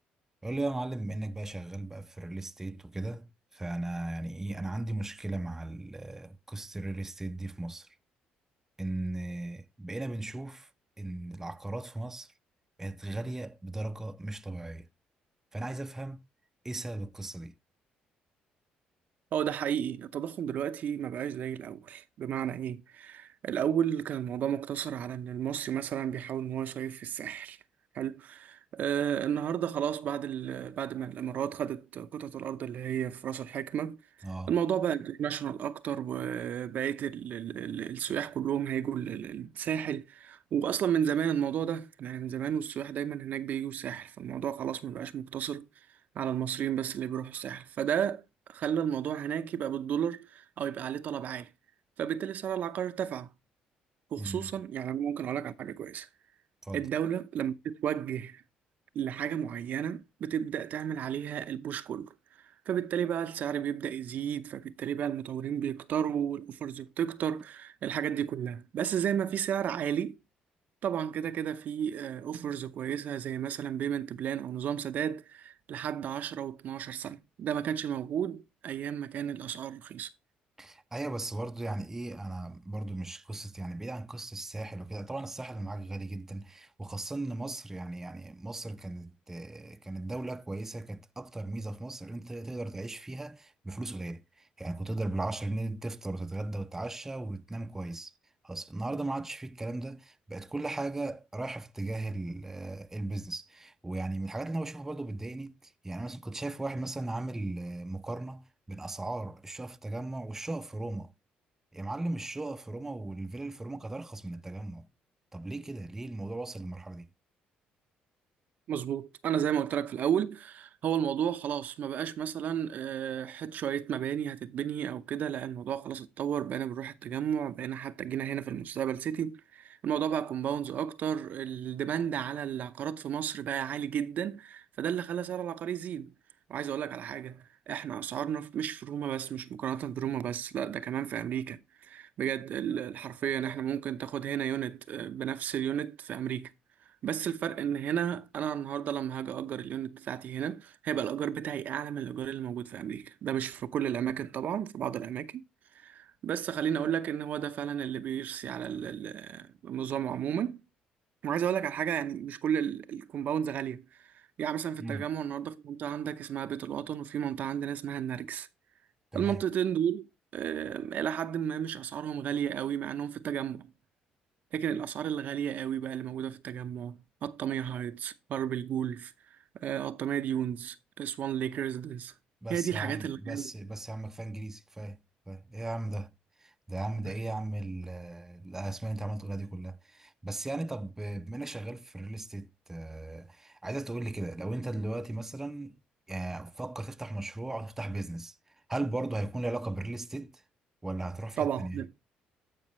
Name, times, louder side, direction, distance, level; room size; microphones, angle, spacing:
voice 1, 0.4-7.9 8.8-10.7 11.0-12.3 12.8-14.9 15.5-16.2 16.6-17.5 34.2-34.5 54.2-54.5 56.6-56.8 80.6-98.1 98.4-111.1 111.7-114.9 115.3-117.1 164.8-165.1 169.1-169.4 182.4-186.1 186.4-195.8 196.1-198.4 198.7-200.4 200.8-201.8, right 2 dB, 10° right, 0.7 m, -37 dB
voice 2, 19.3-27.6 27.9-45.7 46.1-48.2 48.5-51.5 52.0-53.3 54.1-56.1 56.7-58.4 58.9-70.2 70.8-80.1 118.7-136.1 136.5-146.5 147.0-155.4 155.7-160.6 161.2-168.5 169.1-170.1 170.3-173.7 174.5-182.1 182.5-183.5 201.4-201.9, right 9 dB, 60° right, 0.7 m, -33 dB
14.0 x 5.2 x 3.1 m
cardioid pair, 100°, 3 cm